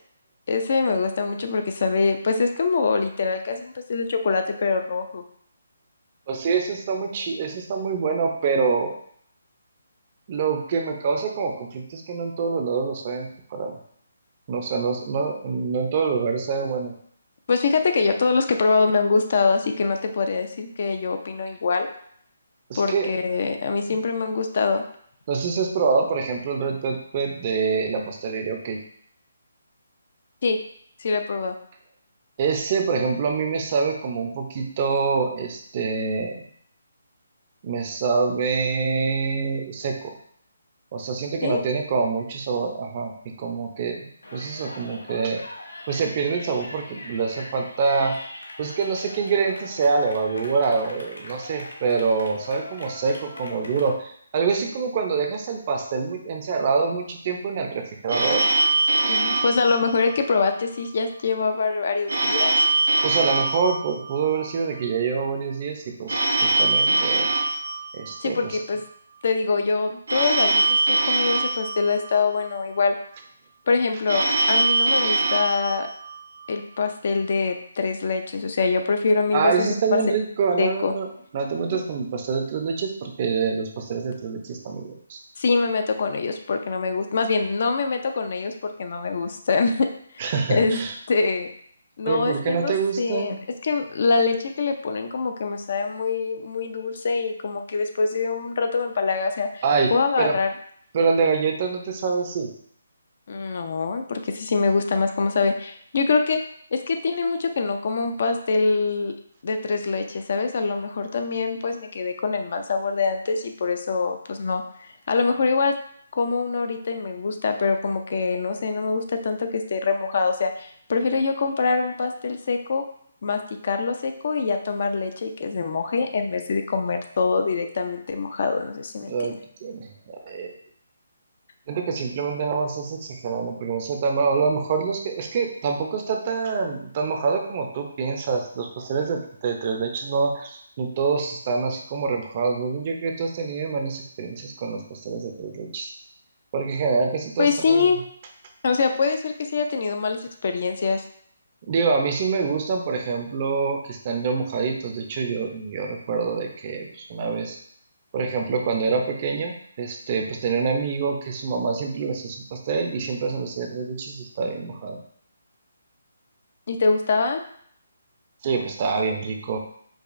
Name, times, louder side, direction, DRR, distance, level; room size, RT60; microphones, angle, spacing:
voice 1, 0.5-5.2 17.5-21.9 22.7-24.8 30.4-30.6 31.0-31.5 41.4-41.6 59.0-62.6 68.2-68.8 69.2-73.0 73.7-75.9 76.5-80.0 80.6-80.9 85.4-89.9 90.5-90.8 91.1-91.5 92.0-93.3 93.6-99.6 99.9-100.5 103.3-106.4 106.7-109.1 109.4-114.6 115.1-115.7 116.1-122.8 123.2-129.3 147.4-148.0 148.6-151.0 166.7-167.4, left 4 dB, 55° left, 6 dB, 0.4 m, -24 dB
voice 2, 6.3-8.9 10.3-13.8 14.5-16.9 22.7-23.1 23.9-24.0 25.3-28.8 32.4-36.5 37.6-40.1 40.9-43.1 43.4-45.4 45.9-48.2 48.6-58.5 63.0-67.3 67.9-68.6 79.3-81.1 81.3-85.2 90.2-90.9 92.0-93.4 99.6-99.9 100.2-100.4 100.9-102.5 129.1-129.4 129.6-130.6 131.7-145.9 146.5-148.0 151.7-157.6 158.1-165.0 168.4-169.6, right 5 dB, 35° right, 3 dB, 0.5 m, -26 dB
Yell, 44.2-53.9, left 2 dB, 85° left, 0.8 m, -41 dB
Telephone, 58.1-60.6 62.1-64.6 66.1-68.6 70.1-72.6 74.1-76.6, right 2 dB, 75° right, 0.8 m, -23 dB
4.7 x 2.3 x 2.5 m, 0.62 s
hypercardioid pair, 155°, 0 cm